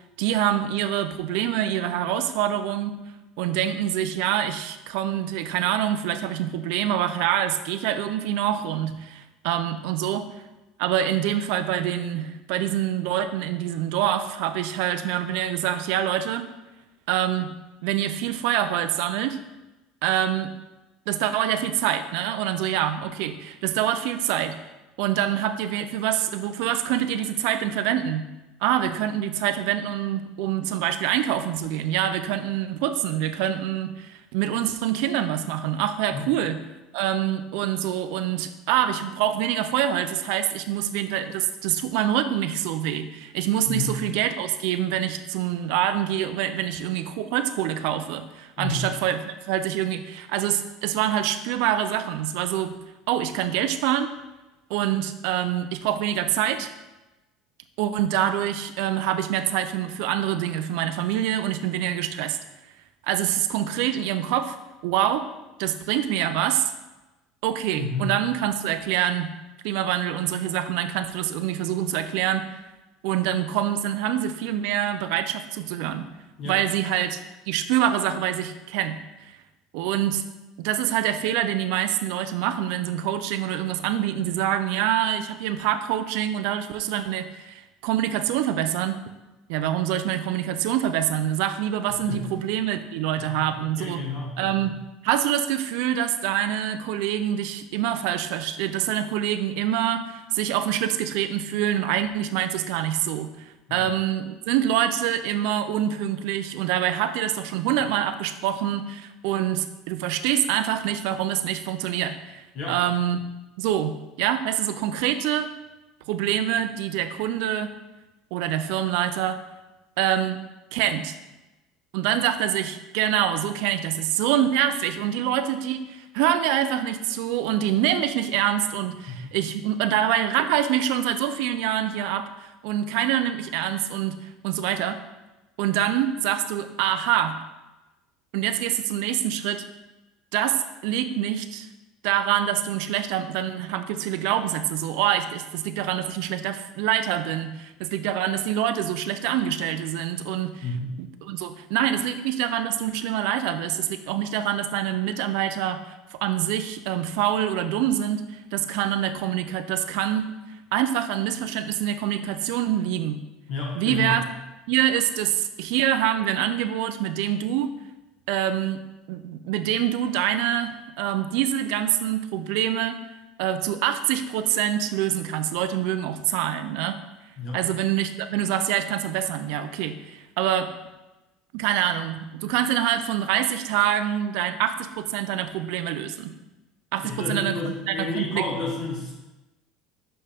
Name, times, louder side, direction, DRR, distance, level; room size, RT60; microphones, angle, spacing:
voice 1, 0.2-3.0 3.4-10.3 10.8-16.5 17.1-17.5 17.8-19.4 20.0-20.5 21.1-24.6 25.0-28.3 28.6-36.6 36.9-52.8 53.1-54.1 54.7-56.7 57.8-62.4 63.1-64.6 64.8-65.3 65.6-66.6 67.4-69.3 69.6-72.6 73.0-76.1 76.4-77.2 77.5-79.3 79.7-80.2 80.6-89.0 89.5-94.1 94.4-94.8 95.0-103.3 103.7-113.2 113.6-115.5 116.1-117.7 118.3-119.4 120.0-120.4 120.7-121.2 121.9-134.2 134.4-135.0 135.6-137.4 138.3-139.6 140.3-141.7 142.0-150.7 151.0-155.8 156.2-160.3 160.7-163.2 163.8-164.2 164.7-167.7 168.3-173.0 173.4-177.0 177.5-180.7 181.5-186.3 186.9-188.5, right 11 dB, 80° right, 10 dB, 0.5 m, -25 dB
voice 2, 48.6-48.9 67.7-68.2 76.4-76.6 91.9-92.2 93.2-94.8 103.7-103.9 112.5-112.8 129.1-129.2 150.6-150.9 163.5-164.2 177.4-177.6 187.0-189.1, left 3 dB, 50° left, -3 dB, 1.3 m, -31 dB
6.5 x 5.5 x 3.5 m, 1.0 s
cardioid pair, 140°, 0 cm